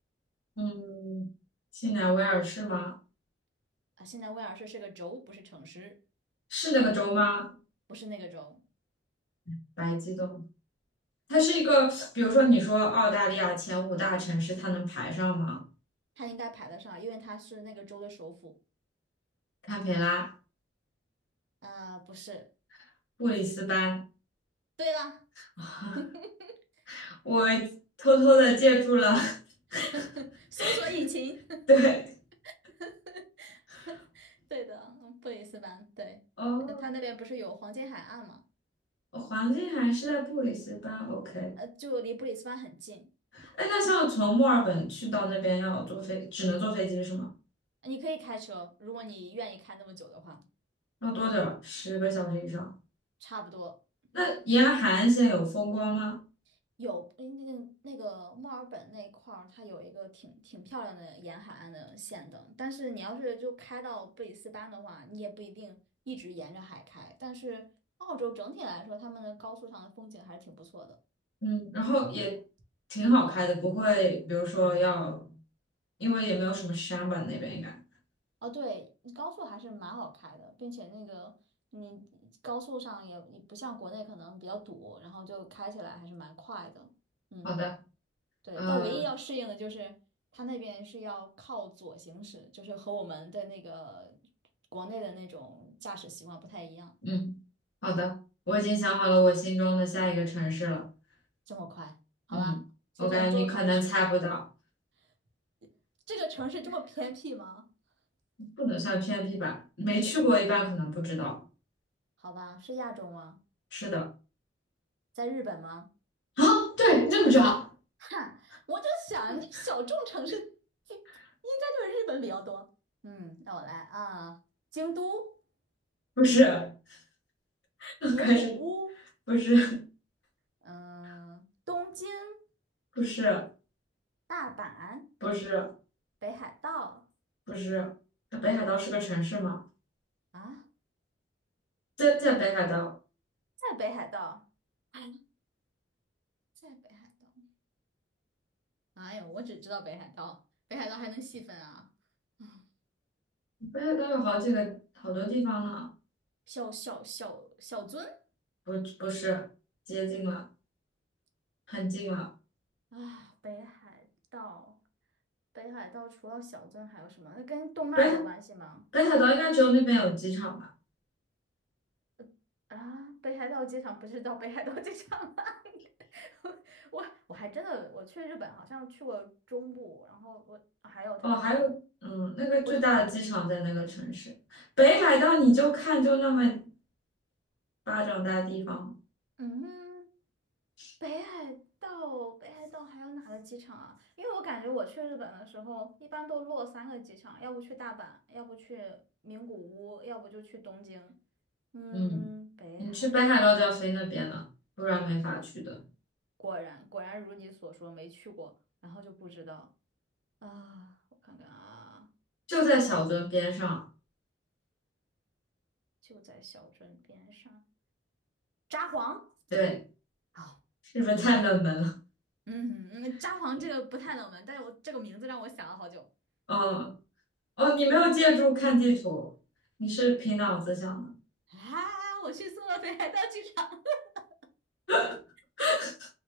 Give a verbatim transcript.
嗯，新南威尔士吗？啊，现在威尔士是个州，不是城市，是那个州吗？不是那个州。白激动。它是一个，比如说你说澳大利亚前五大城市，它能排上吗？它应该排得上，因为它是那个州的首府。堪培拉、呃，不是。布里斯班。对了。我偷偷的借助了。搜索引擎。对。对的，布里斯班，对。它哦，那边不是有黄金海岸吗？黄金海岸是在布里斯班，OK。呃，就离布里斯班很近。哎，那像从墨尔本去到那边要坐飞，只能坐飞机是吗？你可以开车，如果你愿意开那么久的话。要多久？十个小时以上？差不多。那沿海岸线有风光吗？有诶那个那个墨尔本那块儿，它有一个挺挺漂亮的沿海岸的线的，但是你要是就开到布里斯班的话，你也不一定一直沿着海开。但是澳洲整体来说，他们的高速上的风景还是挺不错的。嗯，然后也挺好开的，不会，比如说要，因为也没有什么山吧，那边应该。哦，对，高速还是蛮好开的，并且那个你高速上也也不像国内可能比较堵，然后就开起来还是蛮快的。嗯。好的。对，但唯一要呃，适应的就是它那边是要靠左行驶，就是和我们的那个国内的那种驾驶习惯不太一样。嗯，好的，我已经想好了我心中的下一个城市了。这么快，好吧？嗯，我感觉你所以咱们做可能猜不到。这个城市这么偏僻吗？不能算偏僻吧，没去过一般可能不知道。好吧，是亚洲吗？是的。在日本吗？啊，对，你怎么知道？哈，我就想小众城市应应该就是日本比较多。嗯，那我来啊，京都、不是。名开始。古屋。不是。嗯，东京、不是。大阪、不是。北海道。不是。北海道是个城市吗？啊，在在北海道。在北海道。在北海道。哎呦，我只知道北海道，北海道还能细分啊？北海道有好几个好多地方呢。小小小小樽。不不是，接近了，很近了。啊，北海道，北海道除了小樽还有什么？那跟动漫有北关系吗？北海道应该只有那边有机场吧？啊，北海道机场不是到北海道机场吗？我我还真的我去日本好像去过中部，然后我还有他哦，还们有，嗯，那个最大的机场在那个城市。北海道你就看就那么巴掌大地方。嗯，北海道，北海道还有哪个机场啊？因为我感觉我去日本的时候，一般都落三个机场，要不去大阪，要不去名古屋，要不就去东京。嗯，嗯，北你去北海道，海道就要飞那边了，不然没法去的。果然果然如你所说，没去过，然后就不知道啊。我看看啊，就在小樽边上。就在小镇边上，札幌。对，好。是不是太冷门了？嗯嗯，札幌这个不太冷门，但是我这个名字让我想了好久。哦哦，你没有借助看地图，你是凭脑子想的。啊，我去搜了北海道机场。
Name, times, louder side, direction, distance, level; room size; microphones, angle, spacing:
voice 1, 0.6-1.3 1.7-3.0 6.5-7.5 9.5-10.4 11.3-15.6 19.7-20.3 23.2-24.0 25.6-26.0 26.9-27.7 28.0-29.4 29.7-30.0 30.6-30.8 31.7-32.0 33.7-33.9 36.4-36.8 39.1-41.5 43.4-47.3 51.0-52.7 54.1-56.2 71.4-72.4 72.9-75.3 76.0-77.8 87.4-87.7 88.6-89.0 97.0-97.4 97.8-98.2 98.5-100.9 102.3-102.5 103.0-104.5 108.4-111.4 113.7-114.1 116.4-117.7 126.2-126.7 127.8-128.6 129.3-129.8 133.0-133.5 135.2-135.7 137.5-137.9 138.3-139.6 142.0-142.9 153.6-154.8 155.0-155.9 158.7-159.5 159.9-160.4 161.7-162.3 168.0-168.2 168.9-170.7 181.2-186.6 187.9-188.9 190.8-190.9 201.9-202.2 202.8-204.4 204.8-205.8 212.5-213.8 219.5-219.8 220.9-221.9 226.5-226.9 227.6-229.3 229.8-231.1 234.9-235.2 235.6-235.9, equal, 75° left, 1.5 m, -26 dB
voice 2, 4.0-6.0 7.9-8.6 16.2-18.6 21.6-22.5 24.8-25.2 25.9-26.6 29.9-31.8 32.4-32.5 32.8-36.2 36.7-38.4 41.6-43.1 47.8-50.4 53.2-53.8 56.8-65.8 66.1-67.7 68.0-71.0 78.4-81.3 81.7-86.9 87.3-87.6 88.4-90.0 90.3-94.2 94.7-96.9 101.5-101.9 102.3-102.6 103.0-103.9 106.1-107.7 112.2-113.4 115.2-115.9 118.0-120.5 120.9-121.1 121.4-122.7 123.0-124.4 124.7-125.4 128.1-129.0 130.6-132.4 134.3-135.0 136.2-137.0 140.3-140.7 143.6-144.4 144.9-145.2 146.6-147.1 147.4-147.5 149.0-150.4 150.7-151.9 152.4-152.6 156.5-158.2 162.9-164.1 164.3-164.8 165.5-168.9 172.2-172.3 172.7-181.7 182.7-182.8 189.4-190.1 191.0-199.0 199.2-201.1 201.7-203.2 206.4-208.5 208.8-209.7 210.4-210.9 211.2-212.1 216.0-217.6 218.7-219.3 220.3-220.6 221.1-221.3 222.5-226.1 227.9-228.1 231.5-234.2 235.6-235.8, right 2 dB, 70° right, 0.8 m, -39 dB
3.6 x 3.0 x 3.2 m
head